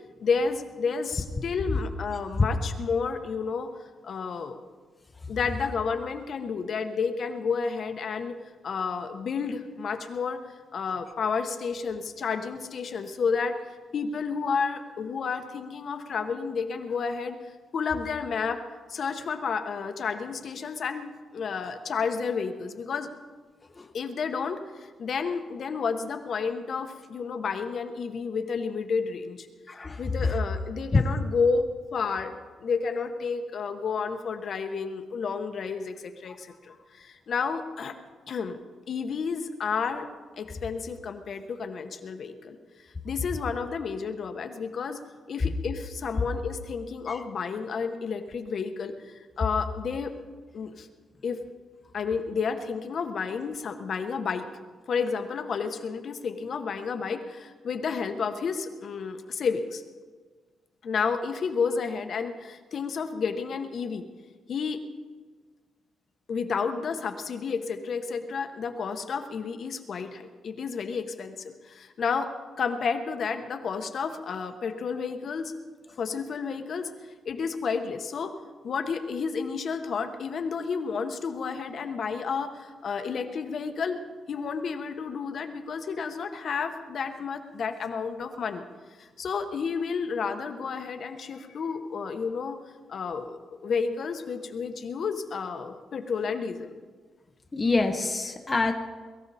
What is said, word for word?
there's there's still uh, much more, you know, uh, that the government can do, that they can go ahead and uh, build much more uh, power stations, charging stations, so that people who are who are thinking of traveling, they can go ahead, pull up their map, search for pa- uh, charging stations, and uh, charge their vehicles. Because if they don't, then then what's the point of, you know, buying an EV with a limited range? With a, uh, they cannot go far, they cannot take uh, go on for driving long drives, etc, etc. Now E Vs are expensive compared to conventional vehicle. This is one of the major drawbacks, because if if someone is thinking of buying an electric vehicle, uh, they if I mean, they are thinking of buying some buying a bike. For example, a college student is thinking of buying a bike with the help of his um, savings. Now, if he goes ahead and thinks of getting an E V, he, without the subsidy, etc, etc, the cost of EV is quite high, it is very expensive. Now, compared to that, the cost of uh, petrol vehicles, fossil fuel vehicles, it is quite less. So what he, his initial thought, even though he wants to go ahead and buy a uh, electric vehicle, he won't be able to do that, because he does not have that much, that amount of money. So he will rather go ahead and shift to uh, you know uh, vehicles which which use uh, petrol and diesel. Yes, uh,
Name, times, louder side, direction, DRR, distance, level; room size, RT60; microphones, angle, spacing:
voice 1, 0.2-3.7 4.0-4.6 5.3-8.3 8.6-10.4 10.7-17.4 17.7-18.6 18.9-23.1 23.9-29.5 30.0-38.0 38.3-38.6 38.9-40.1 40.4-42.6 43.0-45.0 45.3-50.1 50.5-50.9 51.2-51.4 51.9-54.5 54.9-59.8 60.8-64.1 64.5-64.8 66.3-75.5 76.0-78.3 78.6-84.0 84.3-88.6 89.0-92.6 92.9-96.8, left 5 dB, 45° left, 7 dB, 1.0 m, -31 dB
voice 2, 29.7-30.4 30.9-31.0 36.3-36.4 47.1-47.2 84.4-84.5 97.5-98.7, left 3 dB, 20° left, 4 dB, 0.8 m, -26 dB
23.0 x 14.5 x 4.2 m, 1.5 s
wide cardioid pair, 170°, 0 cm